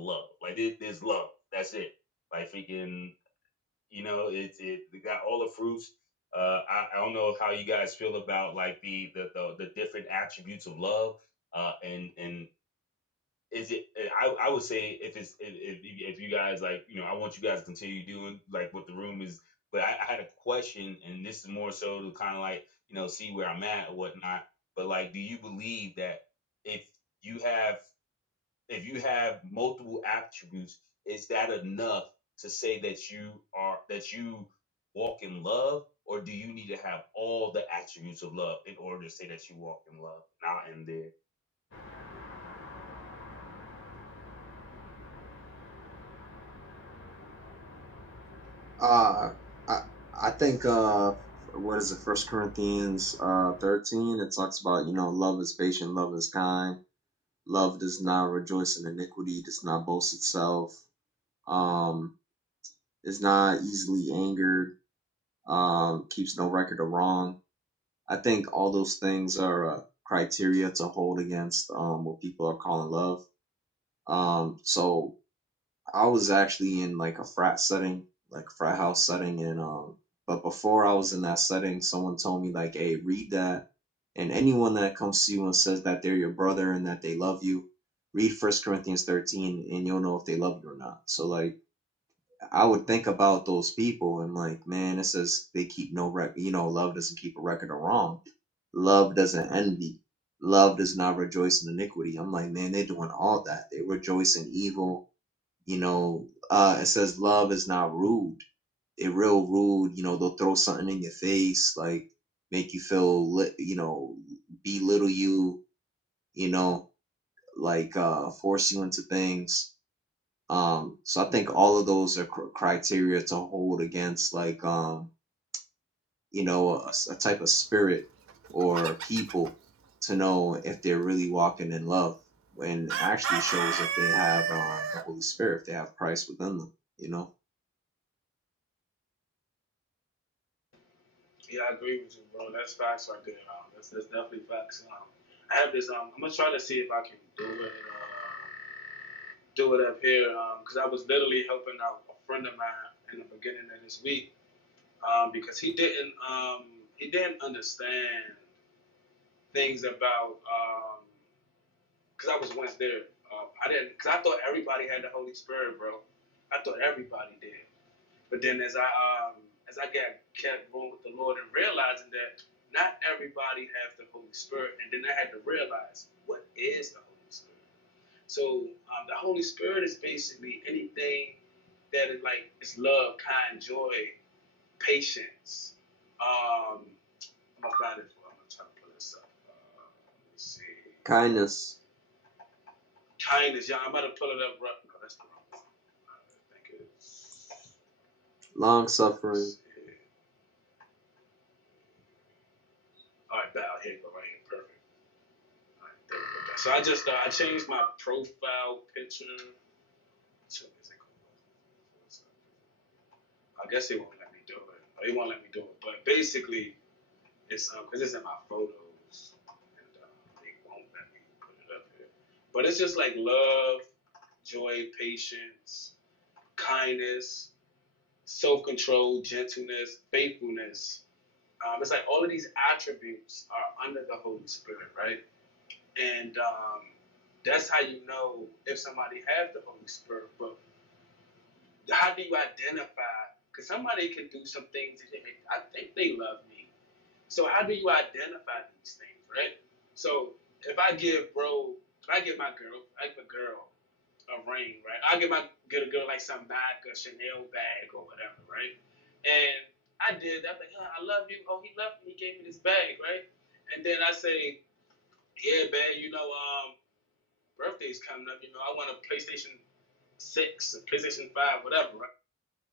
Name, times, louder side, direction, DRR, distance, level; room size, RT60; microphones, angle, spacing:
voice 1, 0.0-1.9 2.3-3.1 3.9-4.8 5.0-5.9 6.3-11.1 11.5-12.5 13.5-19.4 19.7-22.6 22.9-24.4 24.8-26.2 26.6-26.8 27.2-27.8 28.7-30.7 31.1-32.0 32.4-34.4 34.9-35.8 36.1-41.1, left 3 dB, 40° left, 5 dB, 0.5 m, -34 dB
sound 1, 41.7-53.7, left 2 dB, 65° left, 0.8 m, -48 dB
voice 2, 48.8-49.3 49.7-49.8 50.1-51.1 51.5-56.8 57.5-60.7 61.5-62.1 63.0-64.7 65.5-67.3 68.1-69.8 70.1-73.2 74.1-75.1 75.9-78.0 78.3-79.9 80.3-83.6 84.2-87.6 88.1-91.5 92.5-98.2 98.7-99.9 100.4-105.0 105.7-108.3 109.0-112.0 112.5-114.4 114.6-115.6 116.4-116.8 117.6-119.7 120.5-125.1 126.3-128.0 128.5-129.5 130.0-132.1 132.6-136.7 137.0-137.3 191.1-191.7 198.6-199.5, right 2 dB, 15° right, 3 dB, 0.4 m, -27 dB
Chicken rooster, 128.3-129.5 132.9-135.0, right 7 dB, 80° right, 0.4 m, -29 dB
voice 3, 141.5-145.1 145.5-149.3 149.6-152.0 152.3-154.2 155.0-158.4 159.5-161.0 162.2-166.0 166.5-167.6 168.3-172.3 172.7-173.9 174.1-175.9 176.3-176.9 178.3-181.3 181.9-184.1 184.8-185.7 186.2-186.9 187.6-188.3 188.8-189.2 190.4-190.8 193.2-194.7 195.5-195.6 196.7-197.5 199.3-199.5 199.8-199.9 203.3-204.6 205.8-209.5 210.5-210.7 213.6-216.7 217.5-219.3 219.9-220.0 220.4-221.0 221.7-222.1 222.5-223.8 224.4-225.9 226.6-227.5 228.3-231.0 231.6-235.2 236.0-236.9 237.4-240.5 241.8-243.3 243.5-246.6 247.3-249.5 250.0-250.3 250.6-251.8 252.1-253.6 254.3-255.4 255.7-258.7 259.2-259.6 260.0-263.2 263.7-264.5 265.4-266.7 267.6-269.6 270.2-272.1, left 2 dB, 85° left, 3 dB, 1.1 m, -31 dB
3.2 x 2.5 x 3.2 m, 0.27 s
head